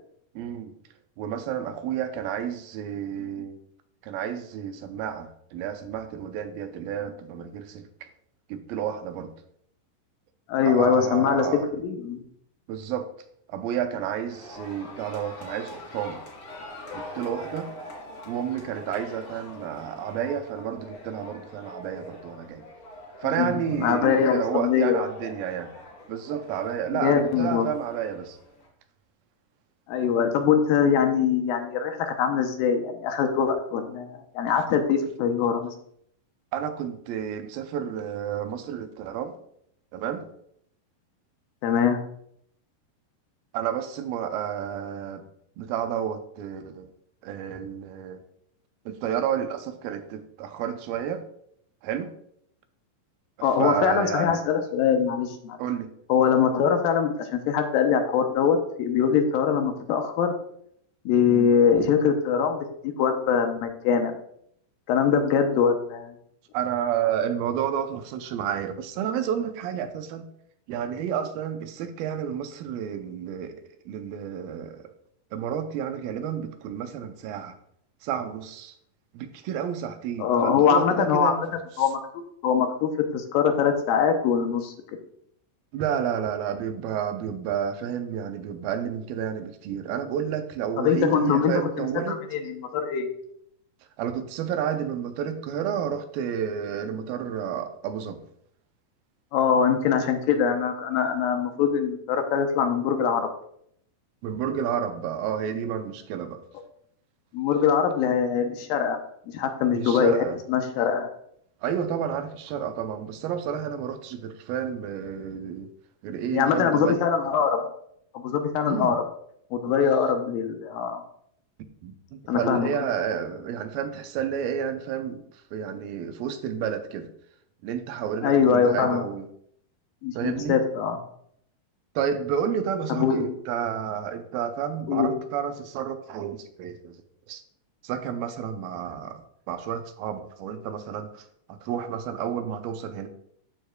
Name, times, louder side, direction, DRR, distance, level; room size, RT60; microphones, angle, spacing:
voice 1, 0.4-0.7 1.2-3.6 4.0-8.1 8.5-9.3 10.7-11.7 12.7-13.1 13.5-16.2 16.9-17.7 18.3-22.6 23.2-25.7 26.1-28.4 36.5-39.3 39.9-40.3 43.5-45.3 45.6-46.9 47.2-48.2 48.9-51.3 51.8-52.1 53.4-54.4 55.6-55.9 61.3-61.5 66.5-70.3 70.7-74.9 75.3-77.6 78.0-78.8 79.1-81.5 81.8-81.9 85.7-92.2 94.0-98.2 104.2-106.4 109.7-110.4 111.6-115.7 116.0-117.1 118.7-119.0 121.8-127.1 127.6-129.3 130.1-130.6 132.0-137.0 137.3-137.4 137.8-139.2 139.5-143.1, right 9 dB, 85° right, 8 dB, 2.5 m, -31 dB
voice 2, 10.5-12.2 23.4-23.5 23.8-25.0 26.9-27.7 29.9-35.7 41.6-42.0 53.4-55.6 56.1-60.3 61.1-62.7 63.0-64.1 64.9-66.1 80.2-81.5 81.8-84.7 90.8-93.1 99.3-103.3 107.3-109.0 109.3-110.2 110.5-111.1 116.3-117.7 118.1-119.0 119.5-121.0 122.3-122.7 128.2-129.0 130.0-131.0 132.9-133.3 134.9-135.1, left 7 dB, 80° left, 6 dB, 2.4 m, -23 dB
crowd at the fence during a race, 14.3-28.7, left 1 dB, 45° left, 2.6 m, -44 dB
13.0 x 4.8 x 2.3 m, 0.69 s
omnidirectional pair, 4.1 m